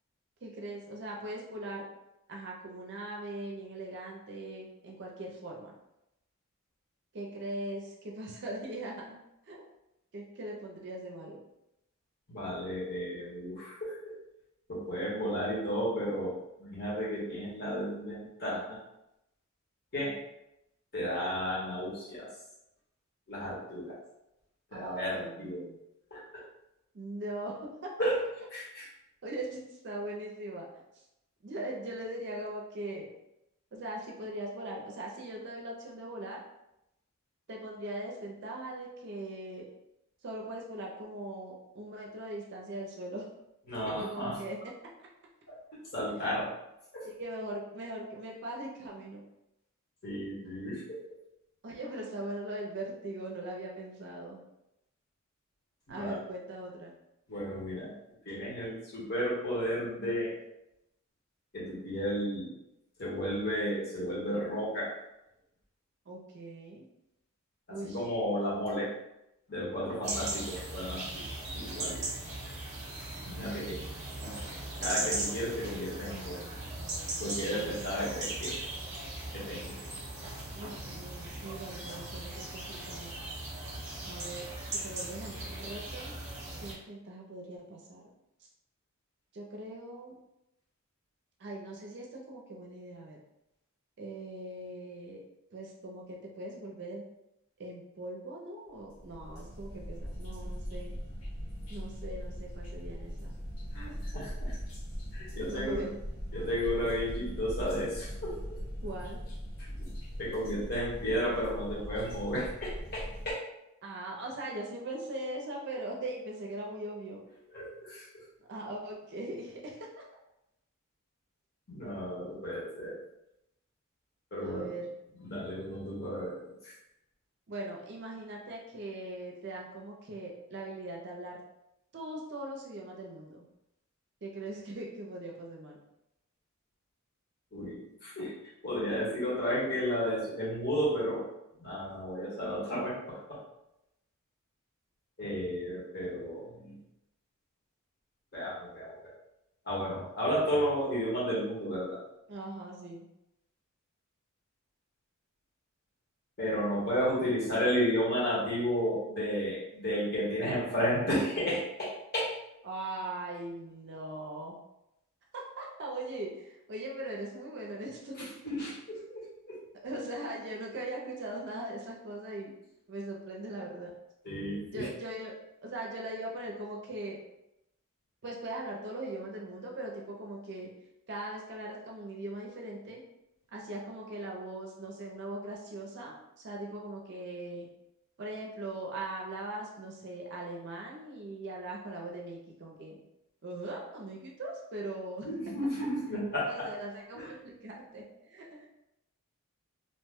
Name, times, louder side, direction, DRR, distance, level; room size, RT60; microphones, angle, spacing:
voice 1, 0.4-1.8 2.3-5.7 7.1-9.2 9.5-9.6 10.1-11.4 24.7-25.8 26.9-27.9 29.2-30.7 30.9-31.0 31.4-33.1 33.7-36.4 37.5-39.7 40.2-43.3 43.9-44.7 45.0-45.1 46.0-46.3 47.0-49.2 51.6-54.4 55.9-56.9 66.1-66.8 67.7-68.0 69.8-70.2 77.2-77.5 80.5-83.2 84.0-86.1 86.6-88.0 89.3-90.2 91.4-93.2 94.0-95.2 95.5-97.0 97.6-101.0 101.7-103.4 105.4-106.0 108.8-109.2 113.8-117.2 118.5-119.9 124.4-124.9 127.5-131.4 131.9-133.4 134.2-135.8 152.3-153.0 162.6-164.6 165.3-168.1 169.8-172.5 172.9-173.9 174.7-175.3 175.6-177.2 178.2-180.7 181.1-183.0 183.5-187.7 188.2-193.0 193.4-195.3 196.5-198.7, right 1 dB, 50° right, -1 dB, 0.5 m, -40 dB
voice 2, 12.3-14.2 14.7-18.8 19.9-20.2 20.9-22.3 23.3-24.0 24.7-25.7 26.1-26.4 28.0-28.2 28.5-28.9 43.7-44.4 45.5-46.5 46.9-47.1 50.0-50.8 55.9-56.2 57.3-57.9 58.2-60.3 61.5-62.5 63.0-65.0 67.8-68.9 69.5-71.2 71.5-72.0 73.2-73.8 74.8-76.4 77.2-78.6 79.3-79.8 103.7-104.5 105.1-105.8 106.3-108.4 109.6-109.7 110.2-113.4 117.5-118.2 121.7-123.0 124.3-124.7 125.2-126.8 137.5-138.3 138.6-141.3 141.6-143.4 145.2-146.8 148.3-149.1 149.6-152.0 156.4-162.4 168.1-169.6 174.2-174.9 195.2-196.7 197.1-197.3, equal, 45° left, -7 dB, 1.1 m, -33 dB
sound 1, 70.0-86.7, right 2 dB, 30° right, 0.8 m, -38 dB
sound 2, 98.8-113.3, equal, 85° left, 0.9 m, -40 dB
2.7 x 2.1 x 3.4 m, 0.86 s
head